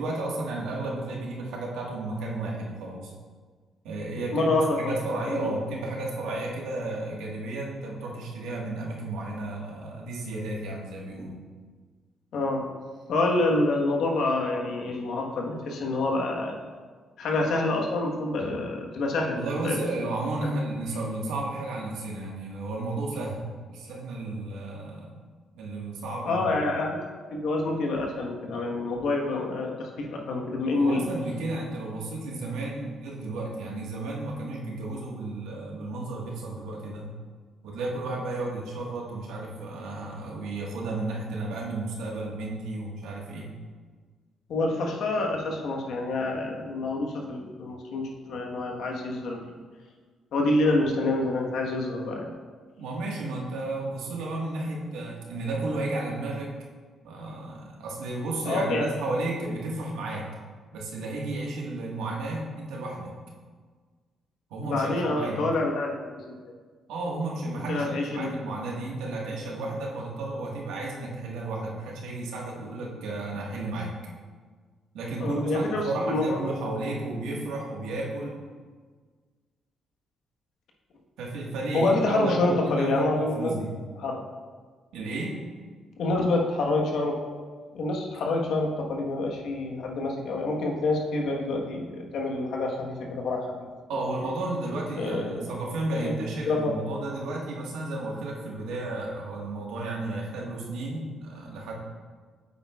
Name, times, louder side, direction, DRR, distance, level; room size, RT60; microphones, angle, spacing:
voice 1, 0.0-3.1 3.8-11.4 19.3-23.4 23.7-25.2 25.5-26.7 30.7-37.1 37.6-43.5 52.8-56.5 57.0-60.3 60.7-63.1 64.5-65.4 66.9-73.9 74.9-78.4 81.2-83.7 84.9-85.4 93.9-101.7, right 2 dB, 90° right, -2 dB, 1.6 m, -33 dB
voice 2, 4.3-4.9 5.3-5.5 12.3-12.6 13.1-16.6 17.2-19.7 26.2-27.0 27.3-31.0 44.5-49.4 50.3-52.3 58.5-58.9 64.6-66.4 67.7-68.3 75.2-76.4 81.7-83.5 84.0-84.2 86.0-87.1 87.7-91.8 92.1-93.5 93.9-94.2 95.0-95.3 96.0-96.1 96.5-96.7, left 2 dB, 75° left, 1 dB, 1.3 m, -27 dB
8.5 x 8.5 x 2.4 m, 1.5 s
cardioid pair, 90°, 0 cm